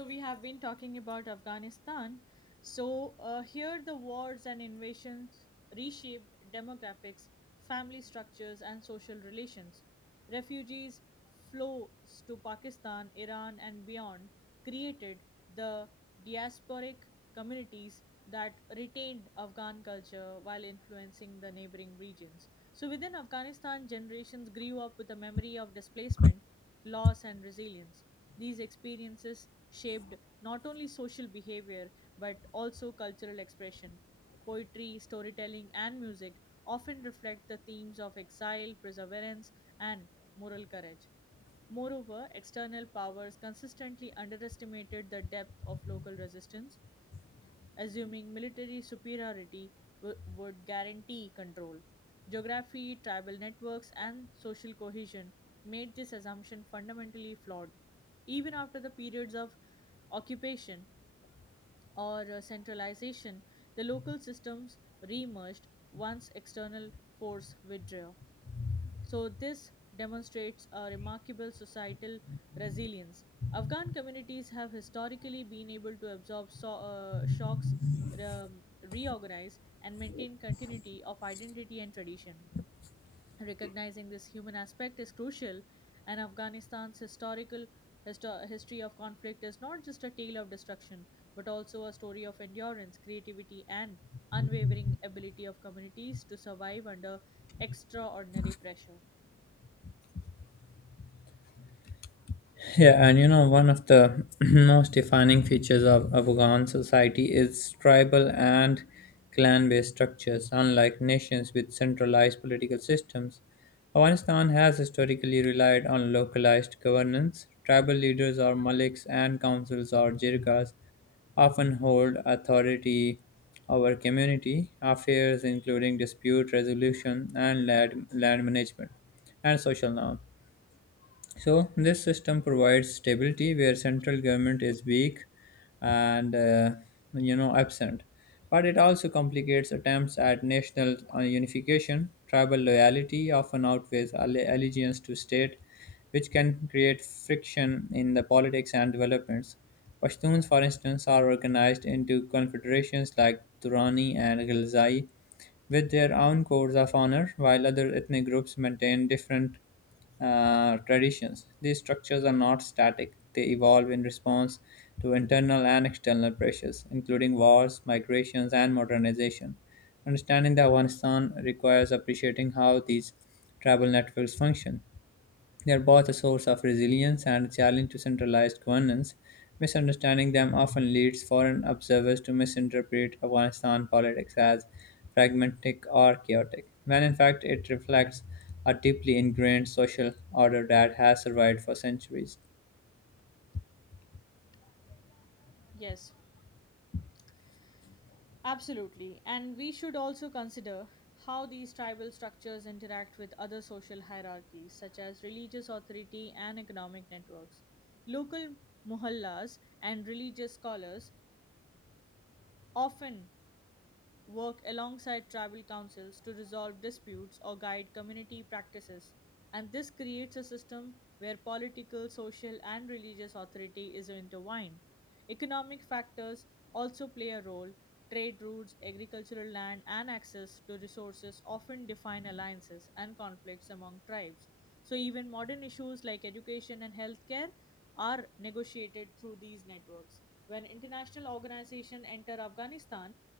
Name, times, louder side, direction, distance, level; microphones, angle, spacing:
voice 1, 0.0-2.2 2.6-5.4 5.7-7.3 7.7-9.8 10.3-11.0 11.5-14.3 14.6-15.2 15.5-15.9 16.2-17.0 17.3-18.0 18.3-22.5 22.7-26.4 26.8-27.9 28.4-29.5 29.7-31.9 32.2-34.0 34.5-36.3 36.7-39.5 39.8-40.1 40.4-41.0 41.7-46.8 47.8-49.7 50.0-51.8 52.3-55.3 55.6-57.7 58.3-59.6 60.1-60.9 62.0-64.8 65.0-65.6 65.9-66.9 67.2-68.2 69.0-72.2 72.6-73.2 73.5-77.7 78.1-82.4 83.4-85.6 86.1-87.7 88.1-91.1 91.4-94.0 94.3-97.2 97.6-99.0 137.1-137.3 194.6-195.0 195.7-196.2 197.4-197.9 198.4-207.5 208.1-211.1 212.7-213.3 214.3-219.1 219.5-224.8 225.3-226.4 226.7-227.8 228.1-234.4 234.9-237.6 238.0-240.2 240.5-243.1, left 2 dB, 20° left, 4.2 m, -43 dB
voice 2, 77.2-78.2 80.2-80.3 82.6-82.7 94.6-94.9 102.6-113.4 113.9-120.7 121.4-123.2 123.7-128.9 129.4-130.2 131.4-135.2 135.8-136.8 137.1-138.0 138.5-149.5 150.0-155.1 155.4-159.6 160.2-169.5 170.1-173.1 173.6-174.8 175.7-192.3, left 5 dB, 45° left, 0.4 m, -25 dB
head